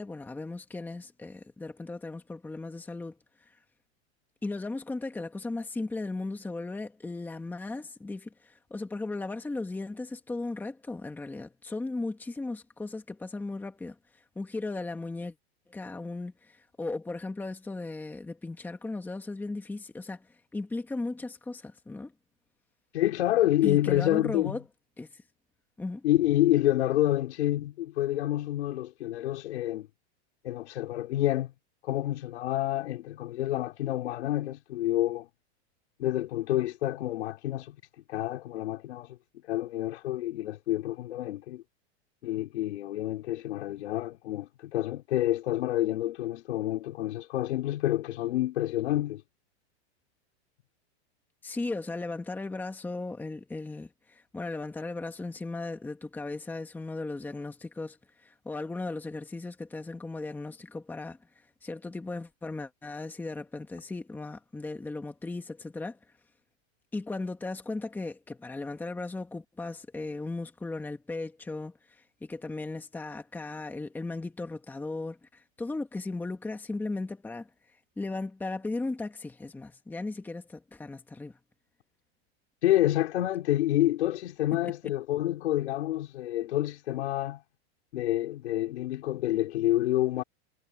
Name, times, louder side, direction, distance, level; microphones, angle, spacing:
voice 1, 0.0-3.6 4.4-15.3 15.7-22.1 23.6-24.6 25.0-25.2 25.8-26.0 51.4-66.0 66.9-77.5 78.0-81.4, left 3 dB, 5° left, 1.6 m, -37 dB
voice 2, 22.9-24.6 26.0-29.9 30.4-31.5 31.8-35.3 36.0-37.8 38.1-39.2 39.4-41.6 42.2-49.2 82.6-87.4 87.9-90.2, left 14 dB, 75° left, 4.8 m, -28 dB
supercardioid pair, 155°, 33 cm